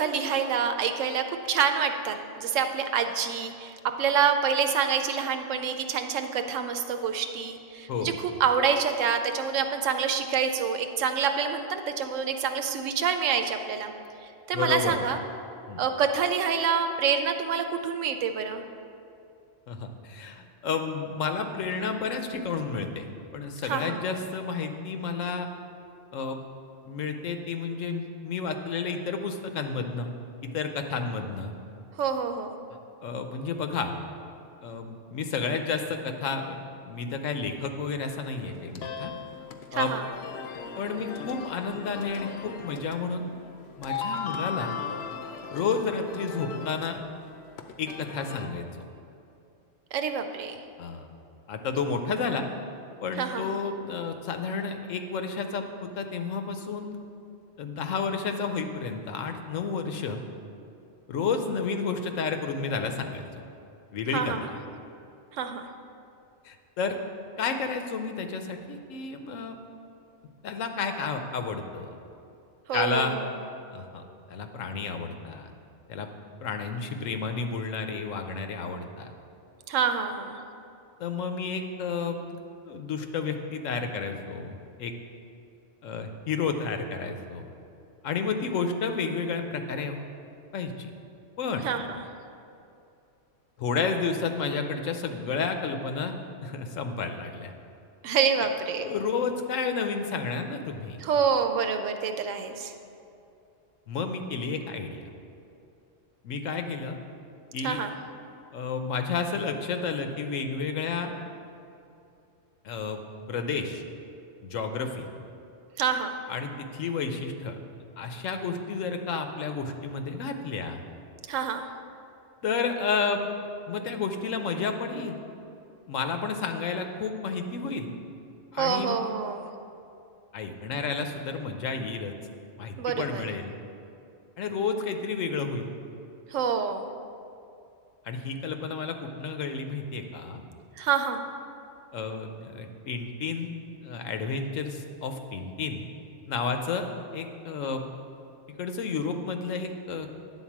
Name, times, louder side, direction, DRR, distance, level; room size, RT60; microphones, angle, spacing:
voice 1, 0.0-13.9 14.5-15.2 15.8-18.6 23.6-24.0 32.0-32.5 39.7-40.0 49.9-50.6 53.2-53.6 64.1-64.4 65.3-65.7 72.7-73.3 79.7-80.4 91.6-92.0 98.0-98.9 101.0-102.7 107.6-107.9 115.8-116.2 121.3-121.7 128.6-129.5 132.8-133.2 136.3-136.9 140.8-141.2, right 7 dB, 85° right, 7 dB, 1.0 m, -27 dB
voice 2, 14.5-15.0 15.7-15.8 19.7-25.5 26.1-26.4 26.9-30.1 30.4-31.5 33.0-33.9 34.6-39.1 39.7-39.9 40.8-43.3 43.8-44.8 45.5-47.0 47.8-48.8 50.8-51.1 51.5-52.5 53.0-57.0 57.6-60.2 61.1-63.2 63.9-64.6 66.4-67.0 67.4-69.6 70.4-72.0 72.7-73.2 73.7-74.0 74.3-75.5 75.9-76.1 76.4-79.1 81.0-82.4 82.6-84.9 85.8-87.5 88.0-90.0 90.5-90.9 91.4-91.7 93.6-97.5 98.4-98.5 98.8-101.0 103.9-105.0 106.2-107.0 107.5-107.8 108.5-111.1 112.6-113.0 113.3-113.8 114.4-115.1 116.3-117.5 118.0-120.8 122.4-123.2 123.7-125.2 125.9-127.9 128.5-129.0 130.3-132.1 132.6-133.5 134.4-135.7 138.0-140.4 141.9-143.6 143.8-145.9 146.3-146.9 147.1-147.9 148.6-150.1, left 5 dB, 90° left, 6 dB, 1.1 m, -31 dB
sound 1, 38.1-48.5, left 6 dB, 65° left, 0.8 m, -38 dB
10.0 x 4.0 x 7.2 m, 2.6 s
omnidirectional pair, 1.3 m